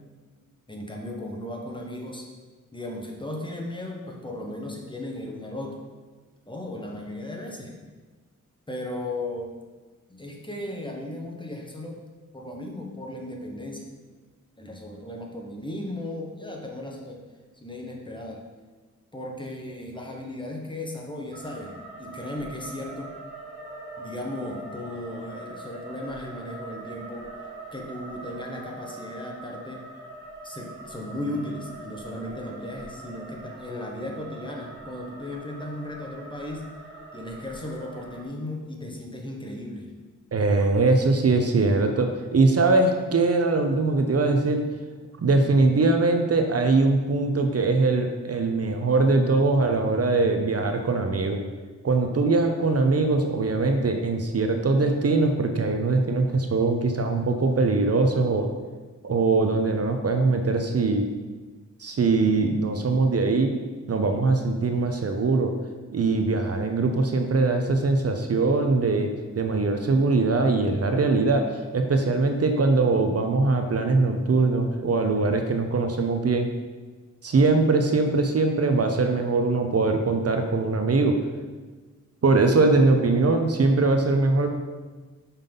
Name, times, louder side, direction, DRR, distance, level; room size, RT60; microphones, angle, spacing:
voice 1, 0.7-2.3 2.7-5.8 6.5-7.7 8.7-9.5 10.1-12.0 12.3-13.9 14.6-17.2 17.6-18.4 19.1-23.1 24.0-27.3 27.7-29.8 30.4-36.7 37.1-39.9, left 1 dB, 15° left, 0 dB, 1.1 m, -36 dB
sound 1, 21.3-38.2, right 2 dB, 35° right, 1.4 m, -43 dB
voice 2, 40.3-44.6 45.2-51.4 51.8-58.5 59.0-61.1 61.8-63.5 63.9-65.5 65.9-76.5 77.2-81.1 82.2-84.5, right 3 dB, 50° right, 5 dB, 0.7 m, -22 dB
5.7 x 5.4 x 5.4 m, 1.3 s
wide cardioid pair, 110°, 30 cm